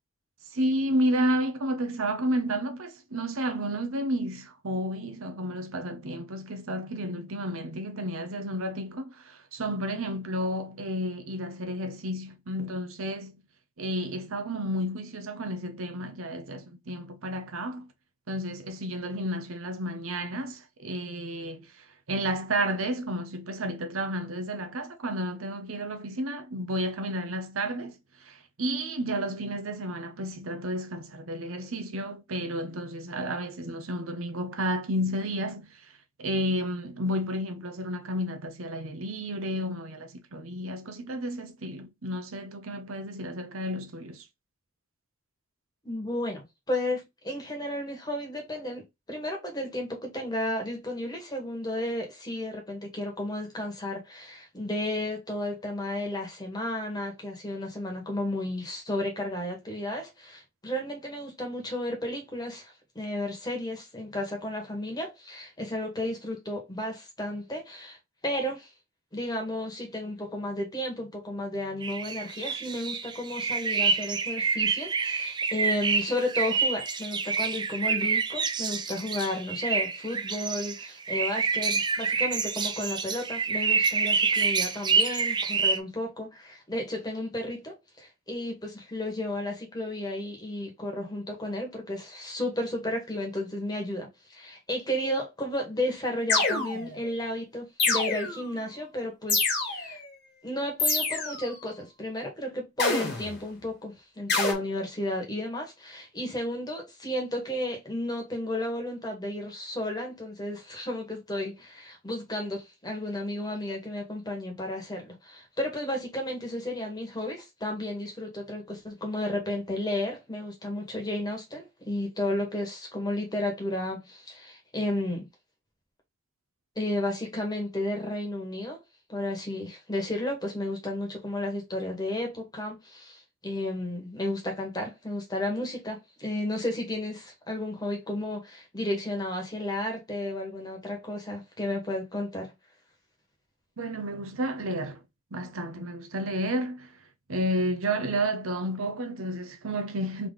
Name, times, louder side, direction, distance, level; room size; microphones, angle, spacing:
voice 1, 0.5-13.4 13.8-17.9 18.3-35.9 36.2-44.2 143.8-145.0 145.3-147.0 147.3-150.3, equal, 70° right, 0.8 m, -31 dB
voice 2, 45.8-68.0 68.2-68.7 69.1-100.0 100.4-125.3 126.8-128.8 129.1-142.5, left 1 dB, 20° left, 1.3 m, -33 dB
sound 1, 71.8-85.8, right 5 dB, 20° right, 0.4 m, -27 dB
sound 2, 96.3-97.0 97.8-98.5 99.3-100.0 100.8-101.5 102.8-103.4 104.3-104.5, left 3 dB, 50° left, 1.6 m, -26 dB
3.7 x 3.1 x 3.9 m
head